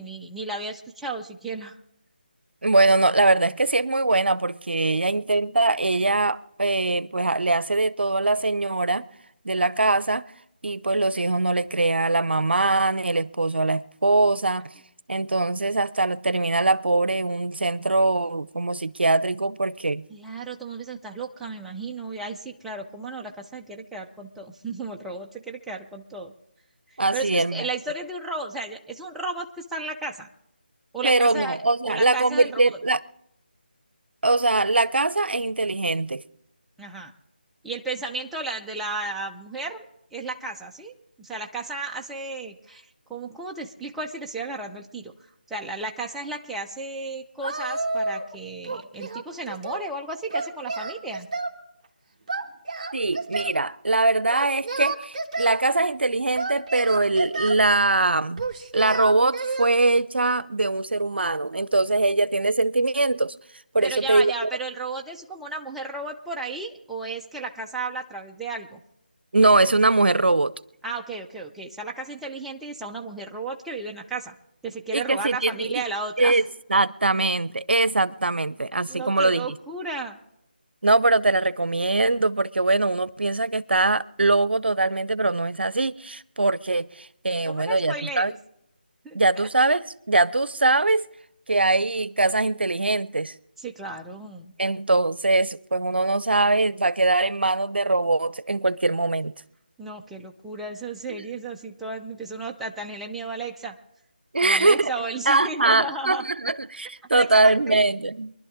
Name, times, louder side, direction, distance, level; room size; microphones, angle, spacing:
voice 1, 0.0-1.8 20.1-26.3 27.1-30.3 30.9-31.6 31.8-32.7 36.8-37.1 37.6-39.9 40.1-45.1 45.5-51.3 63.8-68.8 70.8-74.3 74.6-76.4 78.9-80.2 87.4-88.3 89.0-89.5 93.6-94.5 99.8-103.8 104.4-106.2 107.1-107.8, right 3 dB, ahead, 0.4 m, -34 dB
voice 2, 2.6-9.1 9.4-10.3 10.6-14.7 15.1-20.0 27.0-27.7 31.0-33.0 34.2-36.2 52.9-58.4 58.7-63.3 63.7-64.5 69.3-70.5 74.9-75.8 76.2-76.4 76.7-79.5 80.8-88.3 89.1-91.1 91.5-93.3 94.6-99.3 101.1-101.2 104.3-104.9 105.3-108.3, right 2 dB, 90° right, 0.6 m, -22 dB
Singing, 47.4-48.3 48.6-49.9 50.3-51.6 52.3-53.6 54.3-55.5 56.3-57.6 58.4-59.7, right 3 dB, 35° right, 1.5 m, -30 dB
23.5 x 11.5 x 3.7 m
figure-of-eight pair, 165°, 6 cm